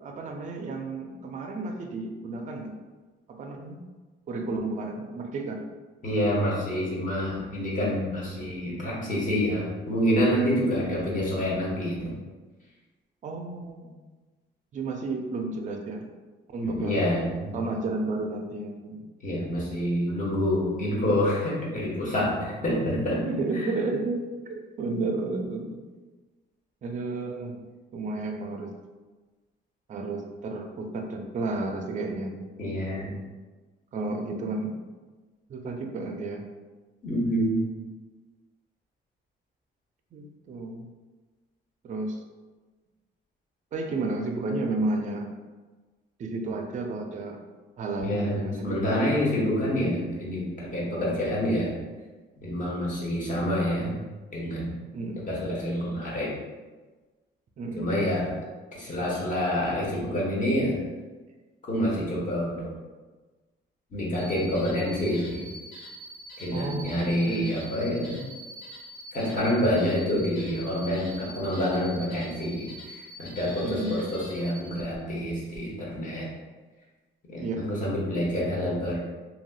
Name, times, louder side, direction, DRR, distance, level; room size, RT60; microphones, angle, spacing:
voice 1, 0.0-2.7 3.3-3.8 4.3-5.6 10.8-11.1 13.2-13.9 14.7-16.0 16.5-17.0 17.5-19.1 23.2-25.8 26.8-27.6 27.9-28.7 29.9-32.5 33.9-34.8 35.5-36.5 40.1-40.9 41.8-42.2 43.7-45.3 46.2-47.4 47.8-48.7 54.9-55.2 57.6-57.9 66.5-67.5 73.6-74.0 77.4-77.7, right 2 dB, 40° right, 3 dB, 0.4 m, -32 dB
voice 2, 6.0-12.1 16.6-17.6 19.2-23.2 23.5-23.7 32.6-33.1 37.0-37.6 48.0-51.7 52.4-54.0 54.3-54.7 55.3-56.3 57.7-58.4 58.7-60.8 61.6-62.7 63.9-65.4 66.4-68.2 69.1-76.3 77.3-79.0, equal, 40° left, -5 dB, 1.1 m, -27 dB
sound 1, 64.2-75.0 75.5-75.6, equal, 80° left, 1.1 m, -44 dB
3.0 x 2.7 x 2.2 m, 1.3 s
cardioid pair, 90°, 20 cm